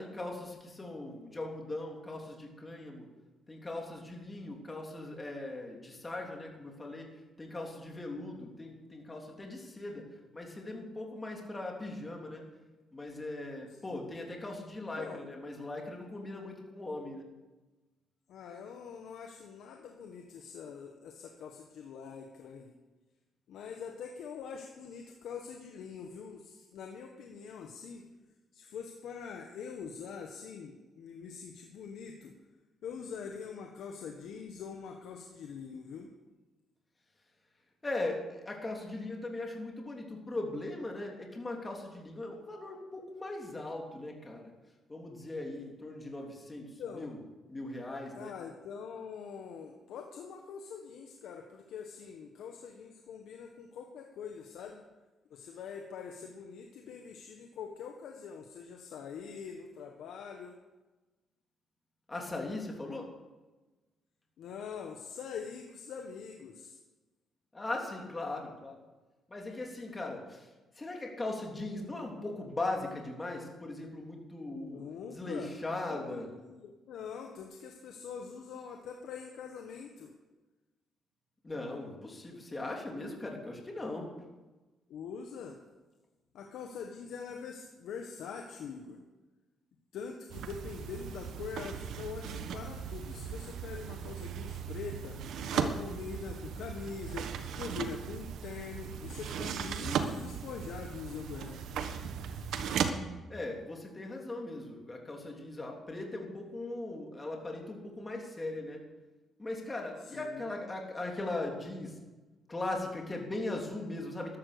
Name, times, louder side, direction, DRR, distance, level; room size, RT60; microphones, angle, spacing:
voice 1, 0.0-3.1 3.5-7.1 7.4-10.0 10.3-12.4 12.9-17.2 37.8-44.5 44.9-46.7 46.9-47.2 47.5-48.3 62.1-63.1 67.5-68.8 69.3-70.5 70.8-74.8 75.1-76.3 81.4-84.1 103.3-108.8 109.4-111.9 112.5-114.4, left 2 dB, 20° left, 1 dB, 3.3 m, -39 dB
voice 2, 18.3-22.7 23.5-28.0 28.5-32.3 32.8-36.1 46.8-47.1 48.1-54.8 55.3-60.5 64.4-66.8 74.5-75.5 75.9-80.1 84.9-85.6 86.3-89.0 89.9-95.2 95.5-97.3 97.5-101.6 110.0-110.5, left 6 dB, 75° left, 3 dB, 1.5 m, -44 dB
sound 1, 90.3-102.9, right 7 dB, 75° right, 1.3 m, -37 dB
13.0 x 11.5 x 6.9 m, 1.1 s
cardioid pair, 90°, 0 cm